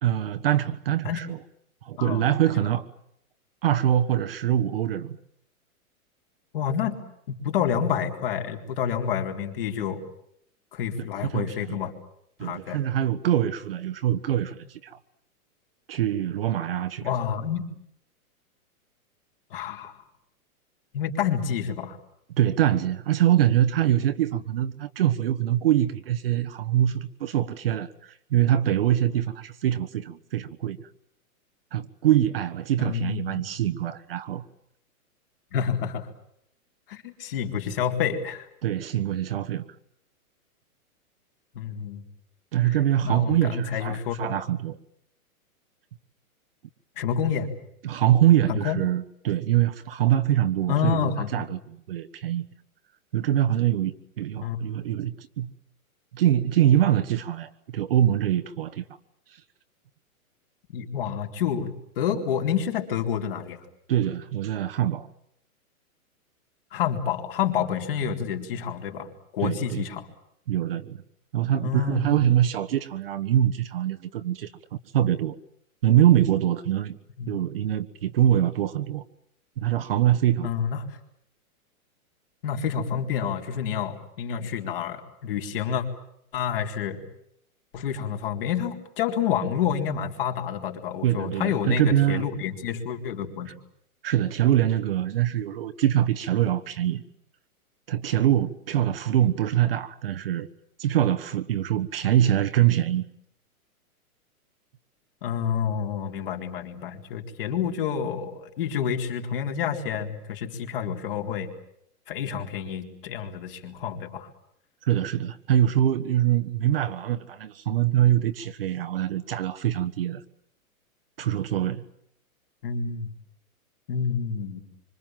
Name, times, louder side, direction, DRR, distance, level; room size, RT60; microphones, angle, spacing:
voice 1, 0.0-1.4 1.8-2.9 3.6-5.2 11.2-11.8 12.4-15.0 15.9-17.1 22.3-30.8 31.7-34.4 38.6-39.6 42.5-44.8 47.8-52.5 53.1-55.5 56.1-58.8 63.9-65.1 69.4-69.8 70.5-71.0 71.3-74.5 74.9-75.4 75.8-77.0 77.3-79.0 79.6-80.5 91.0-92.2 93.5-93.6 94.0-97.0 97.9-100.5 100.8-103.0 114.8-120.2 121.2-121.8, right 11 dB, 40° right, 9 dB, 1.4 m, -24 dB
voice 2, 6.5-7.0 7.3-10.0 10.7-11.9 12.4-12.8 17.0-17.6 19.5-20.0 20.9-22.0 32.8-33.4 35.5-36.1 36.9-38.5 41.5-42.0 42.6-42.8 43.0-44.4 47.0-47.5 48.5-48.8 50.7-51.3 54.4-54.6 60.7-63.6 66.7-69.1 69.3-70.1 71.6-72.3 77.2-77.3 80.4-81.0 82.4-85.9 86.3-87.0 87.7-93.5 105.2-111.5 112.1-114.3 122.6-123.1 123.9-124.6, left 8 dB, 40° left, 3 dB, 4.1 m, -28 dB
26.5 x 26.0 x 7.6 m, 0.75 s
hypercardioid pair, 175°, 44 cm